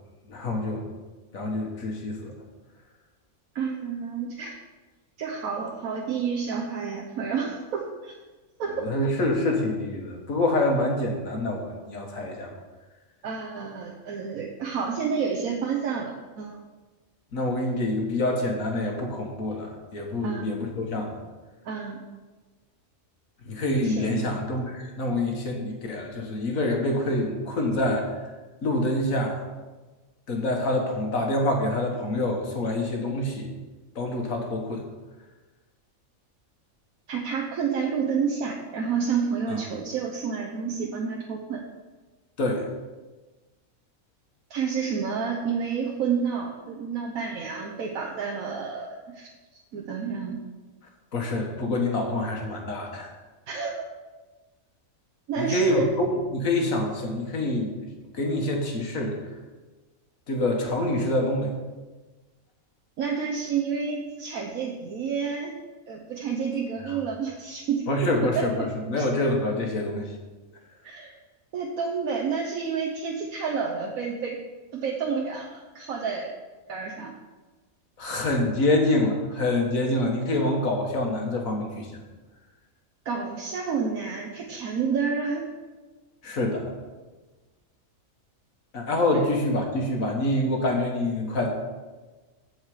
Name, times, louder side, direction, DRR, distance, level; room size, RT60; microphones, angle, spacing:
voice 1, 0.3-0.9 1.3-2.3 8.8-12.5 17.3-21.2 23.4-28.0 28.6-29.4 30.3-33.5 34.0-34.8 39.5-39.6 42.4-42.7 51.1-53.1 55.4-57.7 58.1-59.2 60.3-61.5 66.8-66.9 67.9-68.5 68.9-70.1 78.0-81.9 86.2-86.7 88.7-91.5, left 1 dB, 70° left, 1 dB, 2.0 m, -26 dB
voice 2, 3.5-4.6 5.2-8.1 8.6-8.9 13.2-16.6 20.2-20.5 21.6-22.0 23.8-24.3 37.1-41.6 44.5-49.3 49.7-50.4 53.5-53.9 55.3-55.9 63.0-65.5 65.9-68.7 69.0-69.1 70.8-71.1 71.5-74.4 74.7-76.3 76.7-77.1 83.0-85.5 89.1-89.2, right 6 dB, 80° right, -1 dB, 1.4 m, -29 dB
14.5 x 4.9 x 5.0 m, 1.3 s
omnidirectional pair, 1.5 m